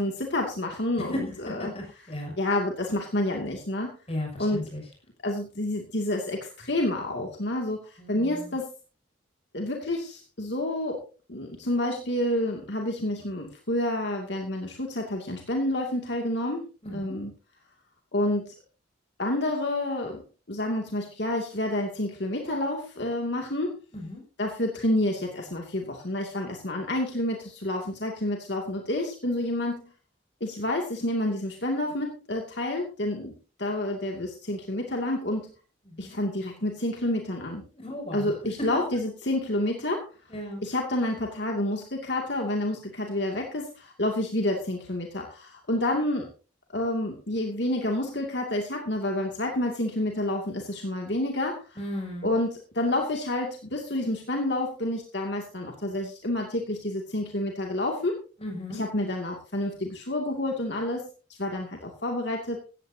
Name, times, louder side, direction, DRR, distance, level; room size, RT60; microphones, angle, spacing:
voice 1, 0.0-1.7 2.4-3.9 4.4-4.7 5.2-8.7 9.5-16.6 16.9-17.3 18.1-18.5 19.2-20.2 20.5-23.8 24.4-29.8 30.4-33.3 33.6-35.5 36.0-37.6 38.1-40.1 40.6-46.3 46.7-51.8 52.2-58.2 58.7-61.0 61.4-62.6, left 1 dB, 60° left, 1 dB, 2.5 m, -29 dB
voice 2, 1.6-2.3 4.1-4.8 8.0-8.5 16.8-17.2 23.9-24.2 35.9-36.2 37.8-38.3 38.6-38.7 40.3-40.6 51.8-52.3 58.4-58.8, left 1 dB, 30° left, 2 dB, 6.8 m, -35 dB
17.0 x 14.5 x 2.8 m, 0.34 s
head